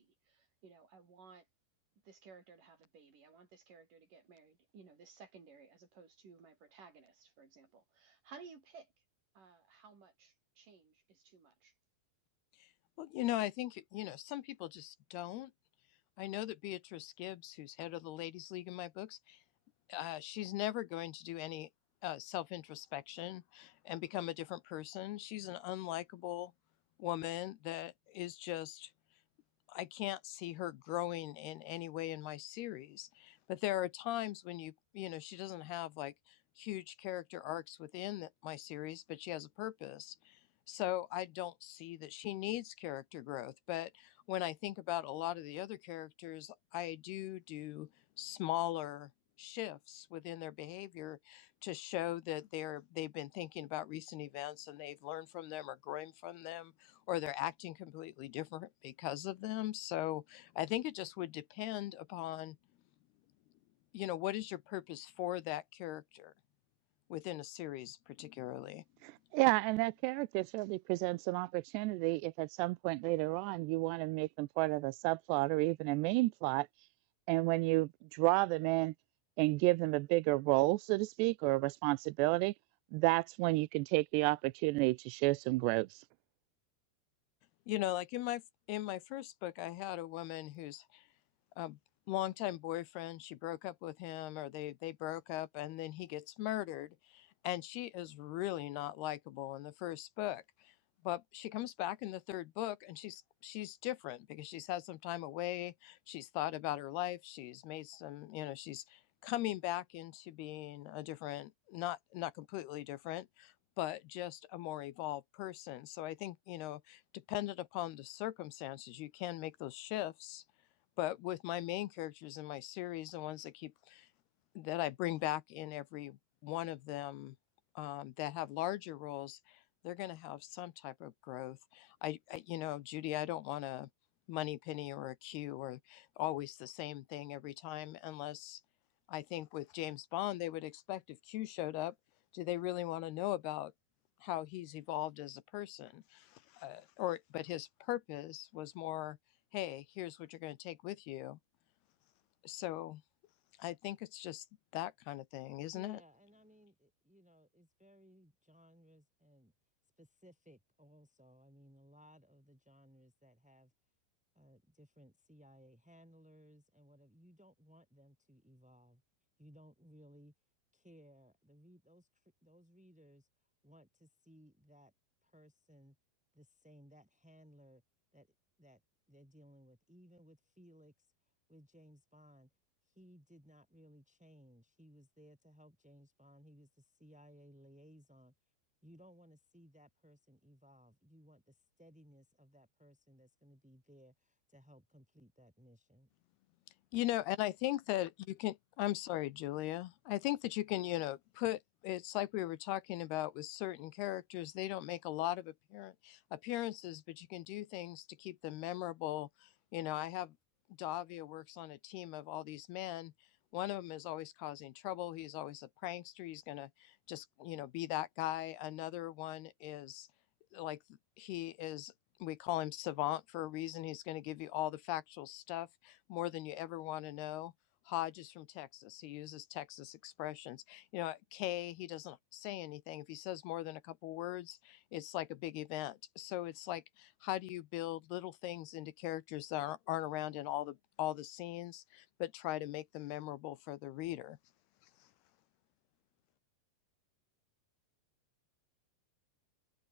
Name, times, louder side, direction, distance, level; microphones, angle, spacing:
voice 1, 0.0-1.5 2.0-8.9 9.3-11.7, right 5 dB, 50° right, 6.0 m, -58 dB
voice 2, 13.0-15.5 16.2-19.4 19.9-21.7 22.0-26.5 27.0-28.9 29.7-40.4 40.7-47.9 48.2-49.1 49.4-62.6 63.9-66.3 67.1-68.8 87.7-88.4 88.7-91.0 91.6-91.8 92.1-100.7 101.0-120.4 121.0-124.1 124.6-126.2 126.4-127.4 127.8-133.9 134.3-138.6 139.1-141.9 142.3-143.7 144.2-149.2 149.5-151.4 152.4-153.0 153.6-154.4 154.7-156.0 196.9-210.3 210.8-213.1 213.5-220.1 220.5-220.8 221.2-221.9 222.2-227.5 227.9-244.4, left 15 dB, 75° left, 2.8 m, -40 dB
voice 3, 69.0-76.7 77.3-78.9 79.4-82.5 82.9-86.0, right 22 dB, 90° right, 2.7 m, -31 dB
voice 4, 155.7-159.5 160.0-163.7 164.3-169.0 169.4-170.3 170.7-173.3 173.6-174.9 175.2-176.0 176.3-177.8 178.1-178.3 178.6-178.8 179.1-181.1 181.5-182.5 182.8-188.3 188.8-196.1, equal, ahead, 6.9 m, -61 dB
omnidirectional pair, 4.9 m